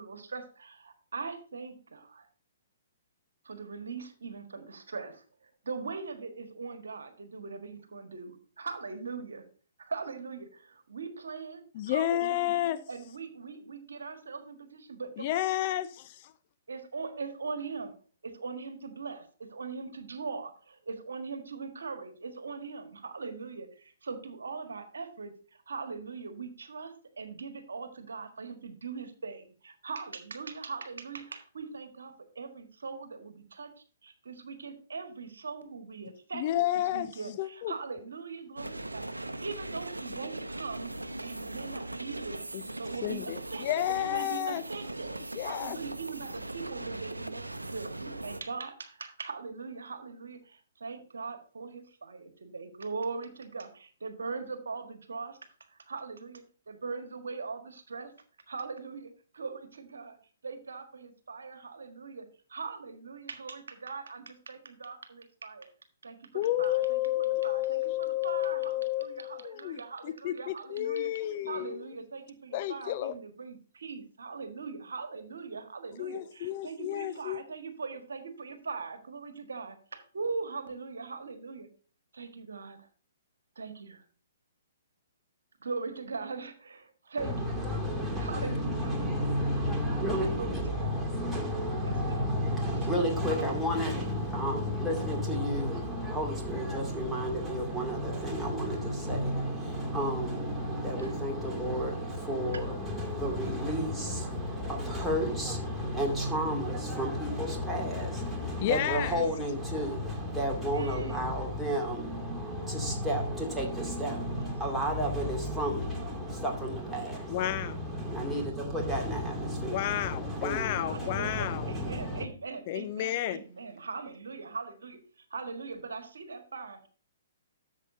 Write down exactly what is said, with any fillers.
a little stressed. I thank God for the release even from the stress. The weight of it is on God to do whatever he's going to do. Hallelujah. Hallelujah. We plan. Yes. And we, we, we get ourselves in position. But yes. It's on, it's on him. It's on him to bless. It's on him to draw. It's on him to encourage. It's on him. Hallelujah. So through all of our efforts, hallelujah, we trust and give it all to God for him to do his thing. Hallelujah. Hallelujah. We thank God for every soul that will be touched this weekend. Every soul will be affected yes. this weekend. Hallelujah. Glory to God. Even those who won't come and may not be there, but will be affected. Yes. Will be affected. Yes. Hallelujah. Even by the people that they connect with. We thank God. Hallelujah. Hallelujah. Thank God for his fire today. Glory to God. That burns up all the dross. Hallelujah. That burns away all the stress. Hallelujah. Glory to God. Thank God for his fire. Hallelujah. Hallelujah. Glory to God. I'm just thanking God for his fire. Thank you for the fire. Thank you for the fire. Thank you for the fire. Hallelujah. Hallelujah. Hallelujah. Hallelujah. Hallelujah. Thank you for your Thank fire. You, Lord. To bring peace. Hallelujah. Hallelujah. Hallelujah. Yes, yes, thank you for yes, your fire. Yes. Thank you for your thank you for your fire. Glory to God. Woo. Hallelujah. Hallelujah. Thank you, God. Thank you. Glory to God. Thank you, God. Really, really quick, I wanted, um, listening to you, Holy Spirit just reminded me of one other thing I wanted to say. Um, that we thank the Lord for the release of hurts and traumas from people's past yes. that they're holding to, that won't allow them to step, to take the step. A lot of it is from stuff from the past. Wow. I needed to put that in the atmosphere. Wow, wow, wow. Amen. Amen. Amen. Amen. Hallelujah, hallelujah, hallelujah. But I see that fire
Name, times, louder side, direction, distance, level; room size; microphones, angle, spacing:
voice 1, 0.0-2.3 3.4-9.4 9.8-12.6 12.9-15.6 16.7-17.9 18.2-33.7 34.0-36.4 36.9-39.0 39.4-40.9 41.2-43.7 44.0-45.1 45.4-55.4 55.7-58.1 58.5-60.2 60.4-65.7 66.0-71.1 71.4-81.7 82.1-82.9 83.5-84.0 85.6-87.6 88.2-88.9 89.9-90.0 90.3-91.0 91.8-92.4 92.8-92.9 93.3-93.8 101.0-101.1 109.0-109.4 110.7-111.4 114.1-114.8 120.8-126.9, right 4 dB, 70° right, 1.5 m, -41 dB
voice 2, 11.7-12.8 15.2-16.3 36.3-37.1 37.4-37.7 42.5-42.6 43.0-44.6 45.3-45.8 66.3-71.8 72.5-73.1 76.0-77.4 108.6-109.2 117.3-117.8 119.7-121.7 122.7-123.4, left 14 dB, 40° left, 0.5 m, -31 dB
sound 1, 38.6-48.4, right 2 dB, 85° right, 0.7 m, -39 dB
voice 3, 87.2-122.2, equal, 5° right, 2.5 m, -31 dB
12.5 x 7.2 x 2.7 m
figure-of-eight pair, 125°, 0 cm